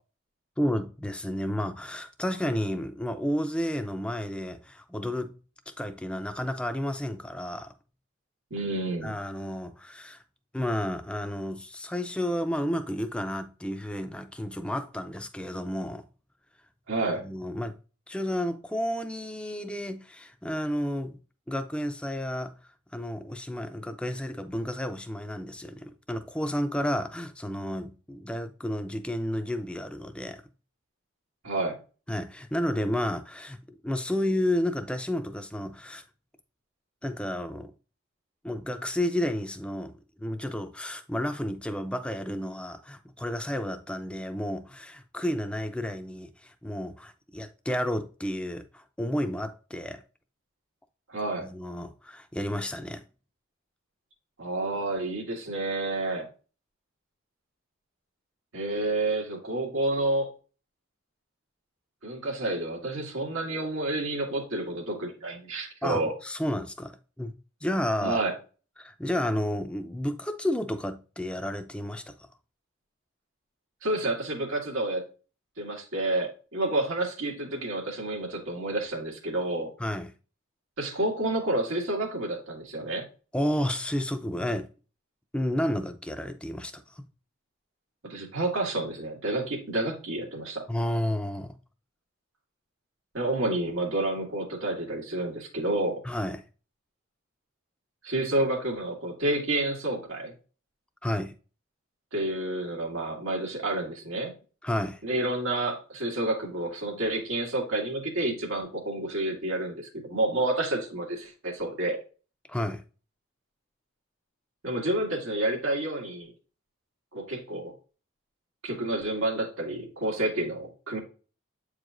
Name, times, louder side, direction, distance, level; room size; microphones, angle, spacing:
voice 1, 0.6-5.3 5.8-7.7 9.0-10.2 10.5-16.0 17.2-17.8 18.1-21.2 21.5-22.5 22.9-30.4 32.1-36.0 37.0-37.7 38.4-50.0 51.4-53.0 65.8-67.3 67.6-68.2 68.8-72.3 79.8-80.1 83.3-84.7 85.3-87.0 90.7-91.6 96.0-96.4 101.0-101.4 104.6-105.0 112.5-112.8, left 1 dB, 5° left, 0.5 m, -31 dB
voice 2, 8.5-9.1 16.9-17.2 31.4-31.8 51.1-51.5 54.4-56.3 58.5-60.3 62.0-66.1 68.0-68.3 73.8-75.0 75.6-79.7 80.8-83.0 88.0-90.6 93.1-96.0 98.0-100.3 102.1-104.3 105.0-112.0 114.6-116.3 117.1-117.7 118.6-121.0, right 2 dB, 90° right, 2.1 m, -29 dB
8.0 x 4.8 x 2.5 m
head